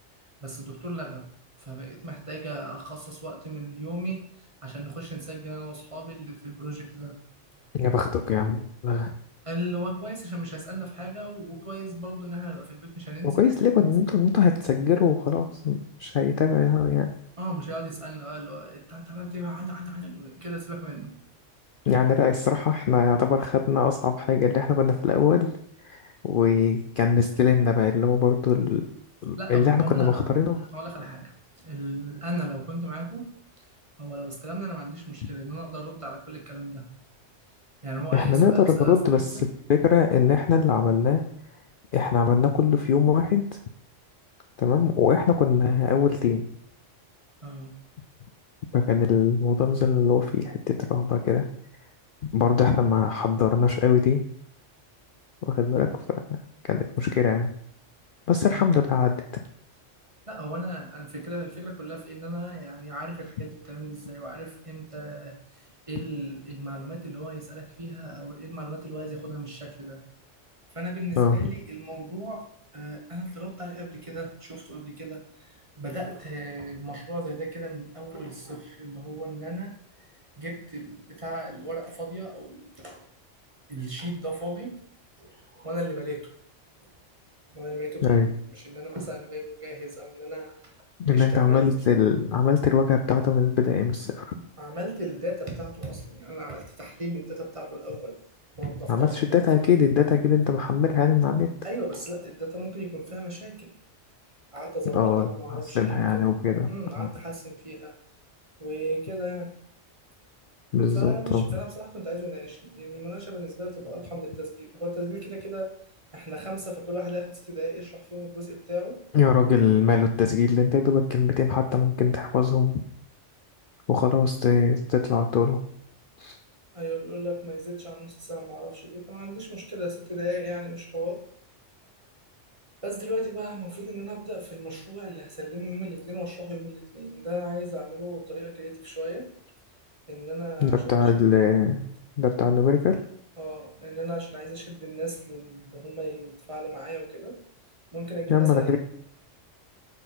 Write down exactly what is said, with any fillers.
بس الدكتور لغى، فبقيت محتاجة أخصص وقت من يومي عشان نخش نسجل أنا وأصحابي اللي في البروجكت ده. يا بختك يا عم. آه. اللي هو كويس عشان مش هيسألنا في حاجة، وكويس برضه إن إحنا نبقى في البيت مش هننسى. وكويس ليه؟ ما انتوا انتوا هتسجلوا وخلاص، مش هيتابع يعني. اه مش هيقعد يسألنا بقى اللي هو انت انت عملت ايه كده، سيبك منه. يعني لا الصراحة احنا يعتبر خدنا أصعب حاجة اللي احنا كنا في الأول، وكان مستلمنا بقى اللي هو برضو ال- لا اللي احنا هو كنا انا مختارينه. هقول لك على حاجة، ال- انا لو كنت معاكم، هو لو استلمنا انا ما عنديش مشكلة ان انا اقدر ارد على كل الكلام ده. يعني هو اي احنا سؤال نقدر سأل نرد، بس سألته. الفكرة إن احنا اللي عملناه، احنا عملناه كله في يوم واحد. تمام، واحنا كنا أول تيم، اه فكان الموضوع نزل اللي هو فيه حتة رهبة كده. برضه احنا ما حضرناش قوي دي، واخد بالك، فكانت مشكلة يعني، بس الحمد لله عدت. لا هو انا الفكرة الفكرة كلها في ان انا يعني عارف الحاجات دي بتعمل ازاي، وعارف امتى ايه ال- المعلومات اللي هو هيسألك فيها، او ايه المعلومات اللي هو عايز ياخدها من الشكل ده. فانا بالنسبه اه لي الموضوع، آه، انا اتدربت عليه قبل كده، شفته قبل كده. بدات آه، مشروع زي ده كده من اول الصفر، اللي هو ان انا جبت بتاع الورقه فاضيه، او الشيت ده فاضي، وانا اللي مليته. وانا اللي مليته بايدي، أيوة. مش ان انا مثلا جايبه جاهز، او ان انا إنك اشتغلت عملت فيه. ال... عملت الواجهة بتاعته من البداية من الصفر. عملت الداتا بتاعته اصلا، يعني انا عملت تحليل الداتا بتاعته الاول، ونضفتها عملتش الداتا، ونضفت. أكيد الداتا أكيد أنت محملها يعني من على النت. ايوه بس لا، الداتا ممكن يكون فيها مشاكل، قعدت اظبطها اه معرفش حسنها ايه يعني كده. وكده. امم قعدت احسن فيها وكده يعني. بالظبط فمش اه. فانا بصراحه كنت عايز مناقشه، لان المناقشه بالنسبه لي تبقى ارحم من التسجيل. هو التسجيل كده كده احنا خمسه، فكل واحد هياخد ست دقايق يشرح فيهم الجزء بتاعه. يا راجل ماله التسجيل ده، انت يا دوبك كلمتين حتى ممكن تحفظهم وخلاص ت- تطلع تقوله. ايوه بيقول لك ما يزيدش عن نص ساعه معرفش ايه، فما عنديش مشكله ست دقايق يعني مش حوار. بس دلوقتي بقى المفروض ان انا ابدا في المشروع اللي هسلمه يوم الاثنين واشرحه يوم الاثنين. ده انا عايز اعمله بطريقه كريتيف شويه، ان انا ده عشان بتاع ال ده بتاع النوميريكال. اه ان انا عشان عايز اشد الناس اللي هم يتفاعلوا معايا وكده. ممكن يا اجيب عم انا مثلا كده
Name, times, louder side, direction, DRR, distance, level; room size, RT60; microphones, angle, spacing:
voice 1, 0.4-1.2 1.6-7.1 9.4-13.4 17.4-21.1 29.4-30.2 30.7-33.3 34.0-36.8 37.8-39.5 47.4-47.7 58.5-58.7 60.3-65.3 65.9-70.0 70.7-72.4 72.7-79.7 80.4-83.0 83.7-84.7 85.2-86.3 87.5-90.7 91.1-91.7 94.6-98.1 98.5-99.4 101.6-103.7 104.5-106.2 106.6-107.9 108.6-109.5 110.9-115.7 116.1-119.0 126.7-131.2 132.8-139.3 140.1-141.2 143.4-147.4 147.9-148.8, right 1 dB, 25° right, 1 dB, 1.3 m, -36 dB
voice 2, 7.7-9.2 13.2-17.1 21.9-25.5 25.8-28.9 29.2-30.7 35.2-35.3 38.1-39.4 39.7-41.2 41.9-43.6 44.6-46.5 48.7-51.5 52.3-54.2 55.4-56.4 56.6-57.5 58.3-59.3 71.2-71.5 88.0-88.3 91.0-94.3 98.9-101.5 104.9-105.3 105.7-106.7 107.0-107.1 110.7-111.6 119.1-122.8 123.9-125.6 126.2-126.4 140.6-141.8 142.2-143.0 148.3-148.8, left 7 dB, 60° left, 6 dB, 0.6 m, -22 dB
8.2 x 4.6 x 4.3 m, 0.65 s
omnidirectional pair, 1.3 m